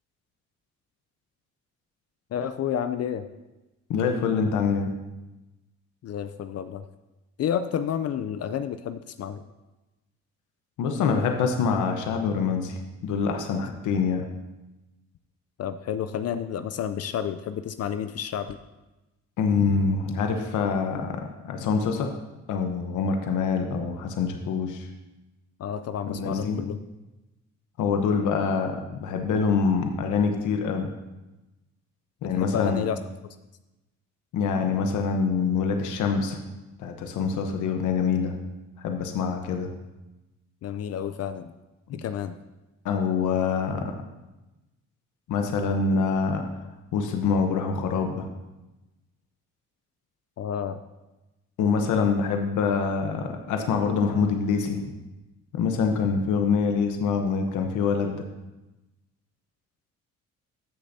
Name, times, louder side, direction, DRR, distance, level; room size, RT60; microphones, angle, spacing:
voice 1, 2.3-3.3 6.0-6.9 7.4-9.4 15.6-18.6 25.6-26.8 32.2-33.0 40.6-41.5 41.9-42.4 50.4-50.8, left 9 dB, 55° left, 11 dB, 0.5 m, -30 dB
voice 2, 3.9-4.9 10.8-14.3 19.4-22.1 22.5-24.9 26.1-26.6 27.8-30.9 32.2-32.8 34.3-36.4 36.8-38.3 38.8-39.7 42.8-43.9 45.3-46.4 46.9-48.3 51.6-54.9 55.5-58.2, left 5 dB, 80° left, 4 dB, 1.0 m, -25 dB
14.0 x 6.7 x 2.7 m, 1.0 s
cardioid pair, 90°, 30 cm